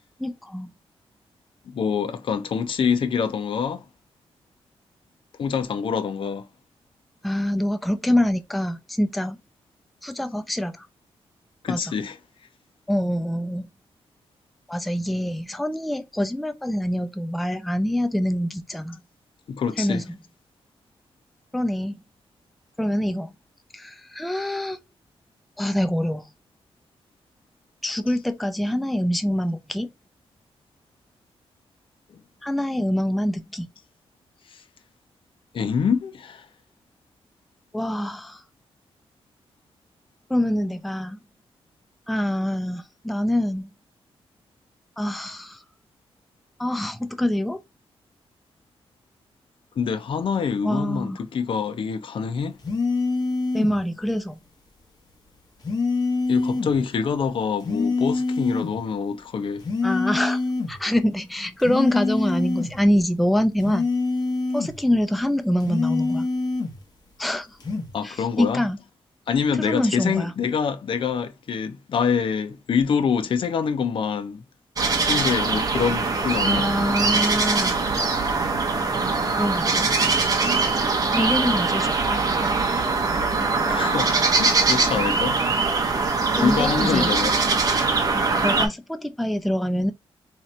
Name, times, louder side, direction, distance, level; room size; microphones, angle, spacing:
voice 1, 0.2-0.7 7.2-9.4 10.0-10.9 11.7-11.9 12.9-13.7 14.7-19.0 19.8-20.2 21.5-22.0 22.8-23.3 23.7-24.8 25.6-26.3 27.8-29.9 32.4-33.7 37.7-38.4 40.3-41.2 42.1-43.7 45.0-45.6 46.6-47.6 50.6-51.2 53.5-54.4 59.8-60.4 60.7-63.9 64.5-66.3 67.2-67.6 68.0-68.8 69.6-70.3 76.4-77.8 79.2-80.1 81.1-82.3 86.4-87.1 88.4-89.9, equal, ahead, 0.3 m, -25 dB
voice 2, 1.7-3.8 5.4-6.5 11.6-12.2 19.5-20.0 28.1-28.2 34.5-34.6 35.5-36.5 49.8-52.6 56.3-59.7 67.9-68.6 69.3-74.4 75.0-76.7 82.7-82.9 83.7-85.4 86.4-87.4, left 6 dB, 60° left, 0.5 m, -25 dB
sound 1, 52.6-53.8 55.6-56.8 57.6-58.8 59.6-60.8 61.6-62.8 63.6-64.8 65.6-66.8 67.6-67.9, left 3 dB, 40° left, 1.1 m, -25 dB
sound 2, 74.8-88.7, right 4 dB, 40° right, 0.8 m, -22 dB
2.8 x 2.4 x 4.2 m
wide cardioid pair, 130°, 10 cm